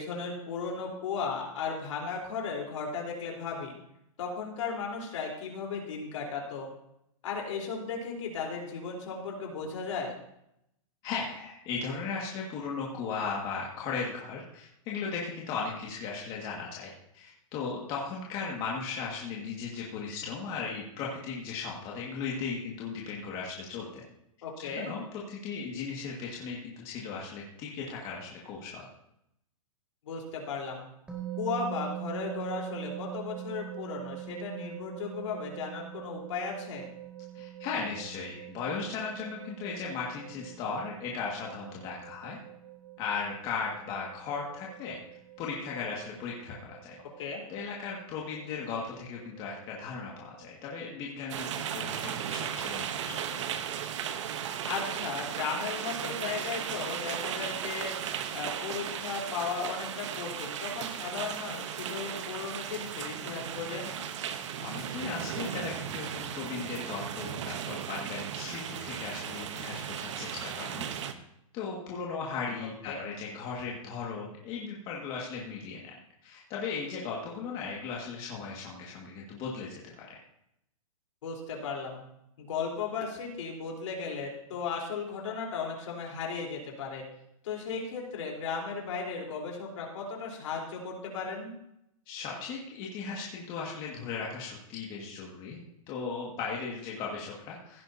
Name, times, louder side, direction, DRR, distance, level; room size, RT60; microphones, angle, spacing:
voice 1, 0.0-3.8 4.2-6.7 7.2-10.2 24.4-24.9 30.0-30.8 31.4-36.9 47.2-47.4 54.6-58.0 58.3-64.0 72.8-73.1 81.2-82.0 82.4-87.1 87.4-91.5, left 5 dB, 60° left, -1 dB, 3.9 m, -36 dB
voice 2, 11.0-24.0 24.6-28.9 37.3-42.4 43.0-45.0 45.4-47.0 47.5-53.4 64.6-70.8 71.5-76.0 76.2-80.2 92.1-95.6 95.9-97.8, left 5 dB, 25° left, -3 dB, 1.9 m, -37 dB
sound 1, 31.1-50.4, right 13 dB, 5° right, 2.1 m, -44 dB
sound 2, 51.3-71.1, right 9 dB, 55° right, 1.0 m, -36 dB
16.5 x 9.2 x 2.8 m, 0.78 s
hypercardioid pair, 155°, 18 cm